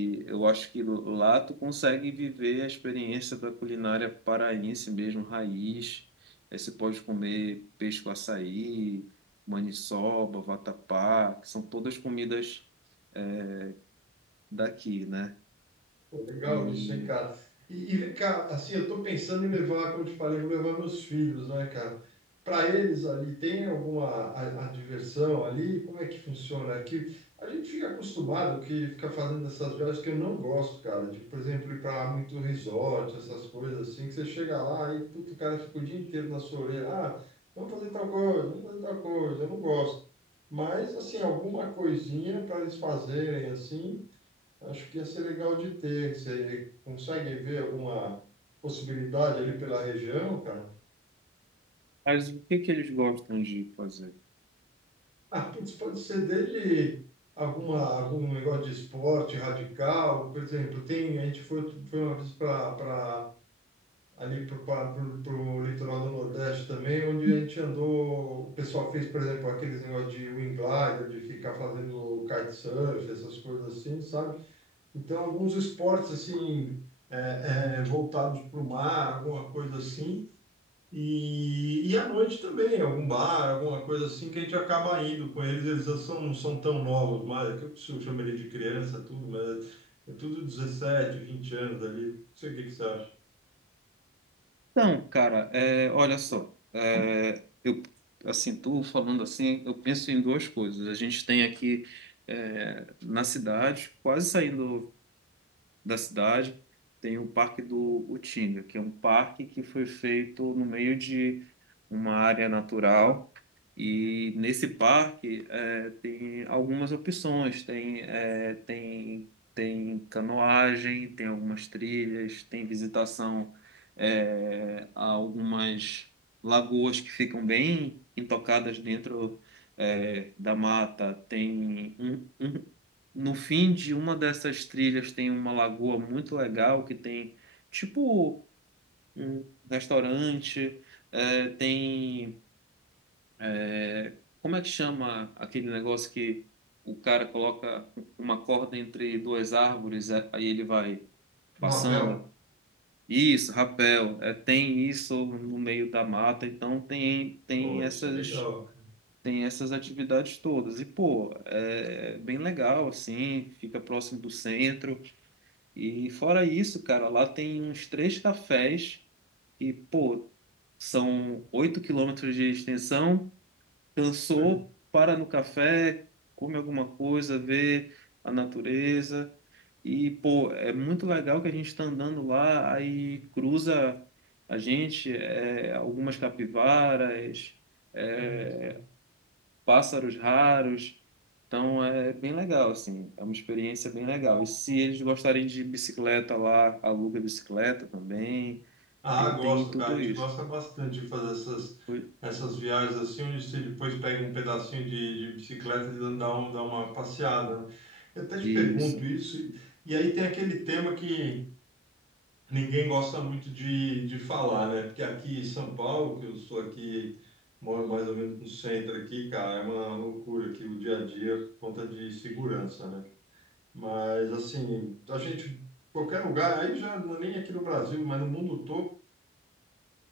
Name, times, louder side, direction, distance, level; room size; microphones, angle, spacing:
voice 1, 0.0-6.0 6.5-9.1 9.5-12.6 13.1-13.7 14.5-15.3 16.3-17.1 52.1-54.1 67.3-67.4 94.8-96.5 96.7-97.4 97.6-97.8 98.2-104.9 105.8-106.5 107.0-111.4 111.9-113.2 113.8-119.3 119.6-123.5 124.0-126.0 126.4-129.3 129.8-132.6 133.1-137.3 137.7-138.4 139.2-142.3 143.4-144.1 144.4-146.4 146.9-151.0 151.6-152.2 153.1-158.4 159.2-165.0 165.8-169.0 169.6-170.2 170.8-173.2 174.0-174.6 174.9-176.0 176.4-177.9 178.2-179.3 179.8-184.0 184.5-187.5 187.9-188.8 189.7-190.9 191.5-198.6 199.2-200.2 201.9-202.1 208.4-208.9, right 2 dB, 60° right, 1.2 m, -28 dB
voice 2, 16.1-17.4 17.7-22.0 22.5-37.3 37.6-40.0 40.5-44.0 44.6-48.2 48.6-50.7 55.3-57.0 57.4-63.3 64.2-74.4 74.9-76.8 77.1-80.3 80.9-89.8 90.1-93.1 96.9-97.0 151.6-152.2 157.6-158.9 174.3-174.5 188.2-188.8 199.0-201.7 202.2-211.4 212.5-217.1 217.6-223.1 223.7-225.6 225.9-228.8, right 1 dB, 30° right, 5.0 m, -32 dB
13.5 x 12.0 x 3.9 m
head